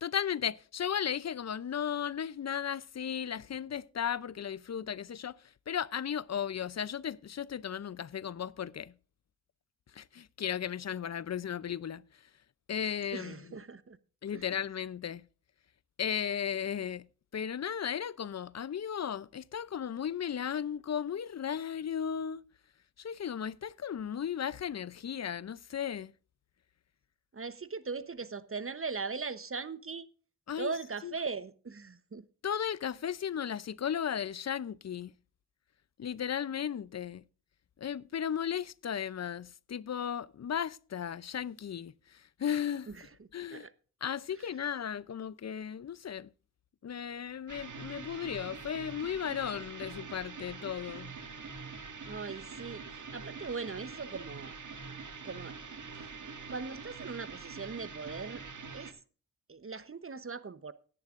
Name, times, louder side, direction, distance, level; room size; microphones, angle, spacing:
voice 1, 0.0-5.4 5.7-8.9 9.9-12.0 12.7-13.4 14.2-15.2 16.0-17.1 17.3-22.4 23.0-26.1 30.5-30.7 31.0-31.1 32.4-35.1 36.0-37.2 37.8-42.9 43.3-43.7 44.0-46.3 46.8-51.1, left 8 dB, 45° left, 0.6 m, -35 dB
voice 2, 13.1-14.0 14.3-14.4 27.3-30.1 30.6-32.2 42.9-43.7 44.4-44.5 52.1-54.5 55.2-55.5 56.5-58.4 58.7-58.9 59.5-60.7, right 4 dB, 35° right, 1.0 m, -39 dB
sound 1, 47.5-58.9, right 5 dB, 50° right, 1.9 m, -45 dB
16.0 x 10.5 x 2.5 m
supercardioid pair, 45°, 39 cm